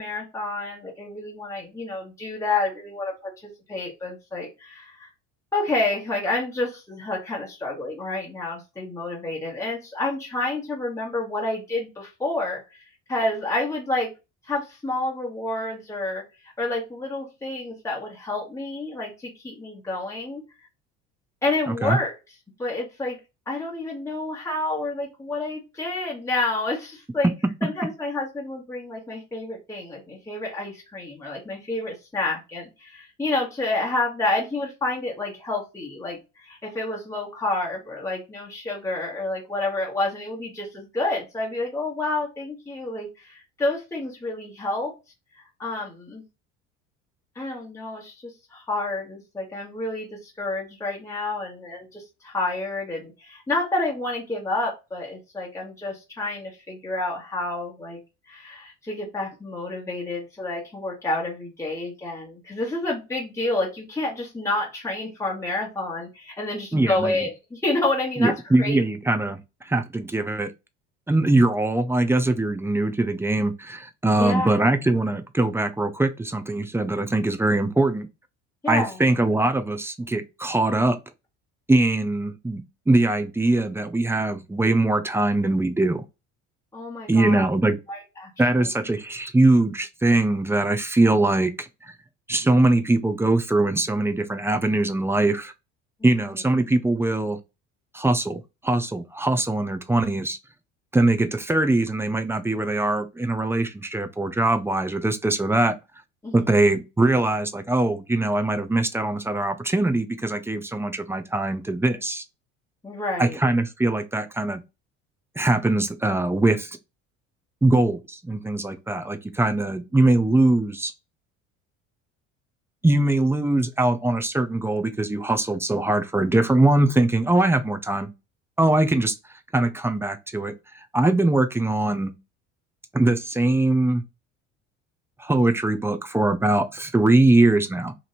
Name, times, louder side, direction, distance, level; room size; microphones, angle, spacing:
voice 1, 0.0-3.3 3.7-5.1 5.5-12.8 13.1-14.1 14.4-20.4 21.4-22.1 22.6-23.2 23.5-27.3 27.6-44.9 45.6-46.2 47.3-58.0 58.3-68.3 68.6-68.8 74.0-74.5 78.6-79.0 86.7-87.4 87.9-88.3 88.6-88.7 96.0-96.4 106.2-106.5 112.8-113.4, left 2 dB, 10° left, 1.3 m, -29 dB
voice 2, 21.7-22.0 66.7-67.3 68.2-70.5 71.1-78.1 78.7-81.0 81.7-86.0 87.1-87.8 88.4-91.9 92.3-95.5 96.0-97.4 97.9-100.4 100.9-105.8 106.3-112.2 113.2-114.6 115.4-116.8 117.6-120.9 122.8-128.1 128.6-129.1 129.5-130.5 130.9-132.1 132.9-134.0 135.2-137.9, right 2 dB, 5° right, 0.4 m, -22 dB
3.0 x 2.5 x 2.5 m
hypercardioid pair, 70°, 34 cm